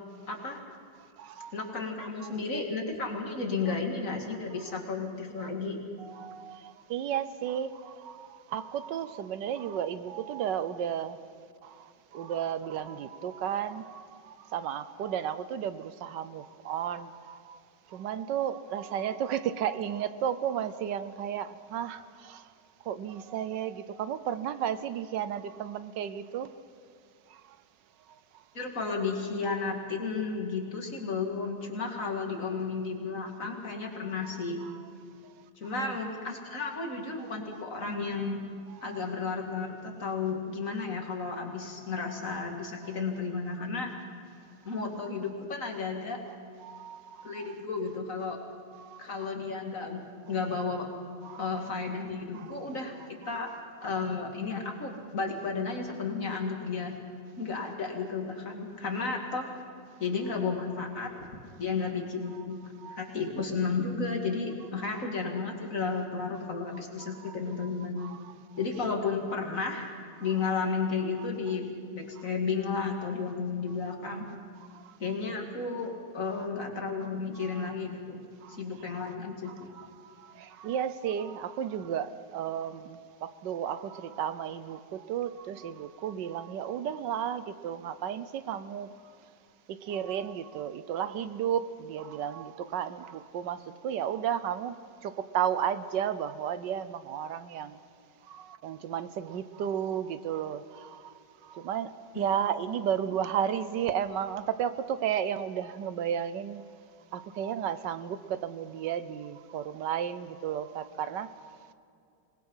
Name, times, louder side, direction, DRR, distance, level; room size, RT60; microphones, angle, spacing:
voice 1, 0.3-0.6 1.5-5.8 28.5-34.6 35.6-38.5 38.8-43.9 44.7-46.2 47.2-48.4 49.0-50.9 51.4-53.0 53.2-53.5 53.8-56.9 57.4-59.5 60.0-61.1 61.6-62.6 63.0-68.1 68.6-69.9 70.2-74.3 75.0-78.2 78.6-79.7 102.1-102.3, left 4 dB, 45° left, 2 dB, 2.6 m, -33 dB
voice 2, 1.2-1.9 2.2-2.3 5.4-5.5 6.0-11.2 11.6-11.9 12.1-17.6 17.9-22.4 22.9-26.5 34.2-34.8 35.7-36.0 38.8-39.0 46.6-47.5 48.7-49.0 51.2-51.4 52.3-52.8 53.2-53.5 62.8-63.0 67.0-67.7 68.0-68.3 71.5-71.6 74.7-74.8 77.4-77.6 78.4-78.6 79.1-79.2 79.5-88.9 89.7-94.7 95.0-97.8 98.3-101.1 101.4-106.6 107.1-111.3, right 9 dB, 80° right, 13 dB, 1.4 m, -33 dB
25.5 x 20.0 x 5.6 m, 2.4 s
omnidirectional pair, 1.9 m